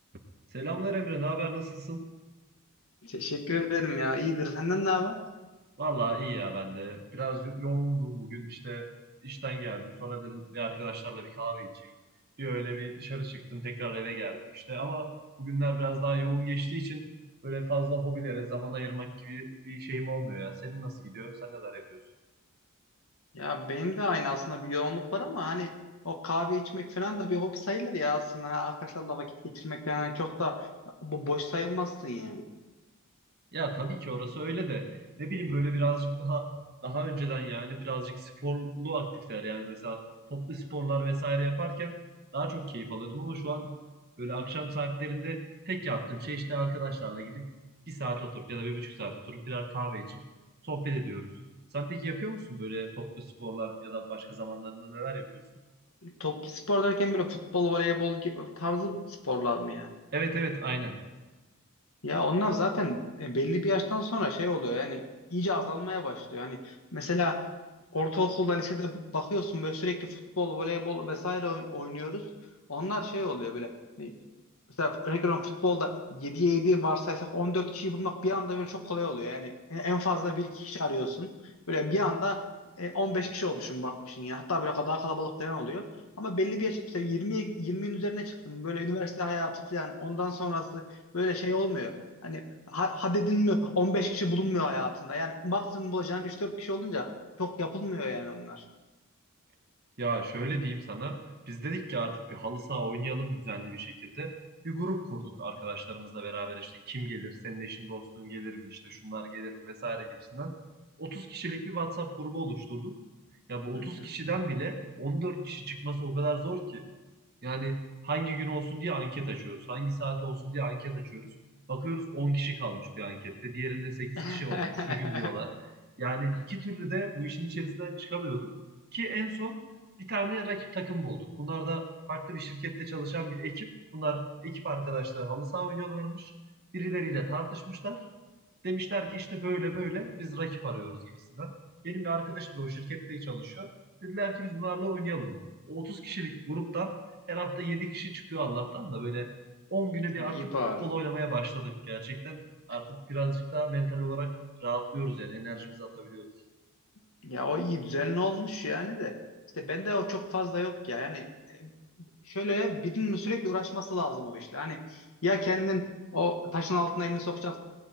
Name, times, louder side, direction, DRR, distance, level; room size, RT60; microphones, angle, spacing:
voice 1, 0.5-2.1 5.8-8.9 9.2-11.9 12.4-15.1 15.4-17.0 17.4-22.0 33.5-36.5 36.8-40.0 40.3-42.0 42.3-43.7 44.2-47.5 47.9-50.2 50.6-51.3 51.7-55.4 60.1-61.0 100.0-101.2 101.5-104.3 104.6-110.6 111.0-113.0 113.5-116.8 117.4-121.3 121.7-125.5 126.0-128.5 128.9-129.6 130.0-136.3 136.7-138.0 138.6-141.0 141.3-141.5 141.8-143.7 144.0-145.4 145.7-146.9 147.3-149.3 149.7-150.5 150.8-152.4 152.7-154.3 154.6-156.3, right 2 dB, 45° right, 3 dB, 1.6 m, -34 dB
voice 2, 3.0-5.2 23.3-25.7 26.0-30.7 31.0-32.4 56.0-59.9 62.0-67.4 67.9-72.2 72.7-73.7 74.0-74.1 74.8-81.3 81.7-82.4 82.8-85.8 86.2-90.8 91.1-92.0 92.2-98.6 113.7-114.1 124.2-125.3 150.3-150.8 157.2-159.1 159.5-161.7 162.3-167.6, left 2 dB, 75° left, 4 dB, 1.5 m, -31 dB
18.5 x 9.5 x 4.4 m, 1.2 s
head